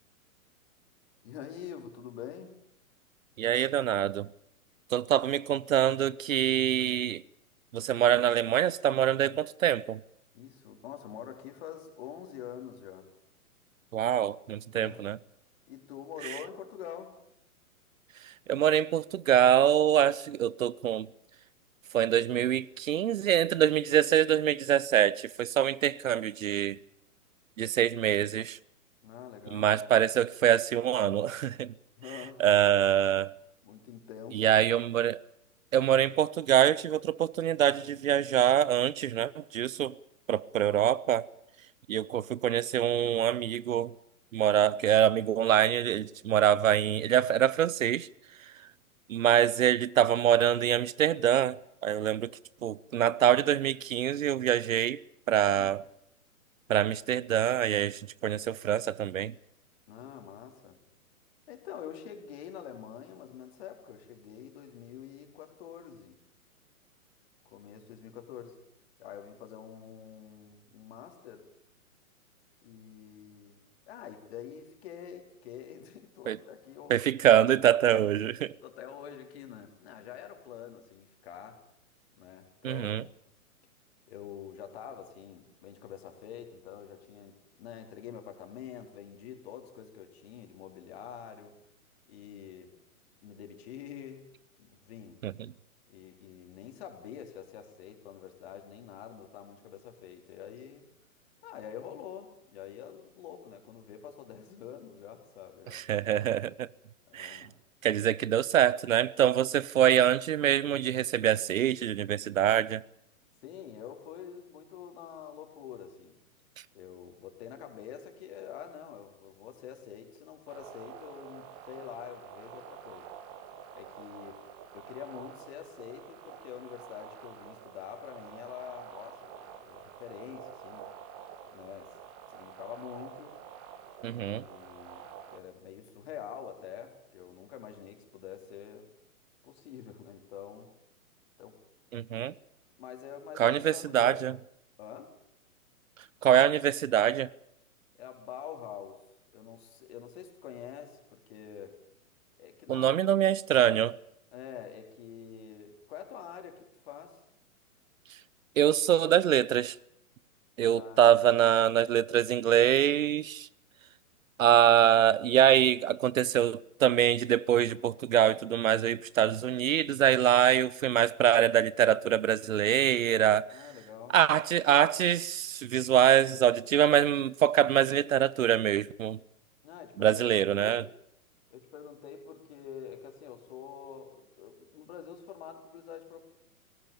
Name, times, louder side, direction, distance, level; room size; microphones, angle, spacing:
voice 1, 1.2-2.6 10.3-13.1 14.7-15.0 15.7-17.2 29.0-29.7 32.0-32.4 33.6-34.5 55.5-55.7 59.9-60.8 61.5-66.2 67.5-68.6 69.0-71.5 72.6-73.6 73.9-77.0 77.8-78.1 78.6-81.6 82.2-83.0 84.1-91.5 92.1-92.7 93.2-94.3 94.6-95.2 95.9-100.8 101.4-105.8 107.1-107.5 113.4-116.2 116.7-123.1 123.7-124.4 124.7-130.9 131.5-132.0 132.3-133.4 134.3-135.0 135.3-138.9 139.4-140.7 141.4-141.6 142.8-144.2 144.8-145.1 148.0-149.0 149.3-151.8 152.4-152.9 154.3-157.2 160.7-161.4 173.5-174.2 179.6-180.9 181.5-186.2, left 9 dB, 45° left, 4.1 m, -46 dB
voice 2, 3.4-4.3 4.9-7.2 7.7-10.0 13.9-15.2 16.2-16.3 18.5-21.1 21.9-26.8 27.6-28.6 29.5-31.7 32.4-33.3 34.3-35.2 35.7-40.0 40.3-41.3 41.9-43.9 44.3-48.1 49.1-51.6 51.8-52.3 52.6-55.0 55.3-55.8 56.7-59.3 76.3-76.4 76.9-78.5 82.6-83.0 95.2-95.3 105.7-106.7 107.1-107.5 107.8-112.8 134.0-134.4 141.9-142.3 143.4-144.3 146.2-147.3 152.7-154.0 158.6-159.8 160.6-163.5 164.4-173.5 174.1-179.2 180.0-180.8, right 10 dB, 65° right, 0.7 m, -25 dB
sound 1, 120.5-135.4, right 9 dB, 25° right, 1.8 m, -48 dB
19.0 x 17.5 x 8.8 m
hypercardioid pair, 135°, 43 cm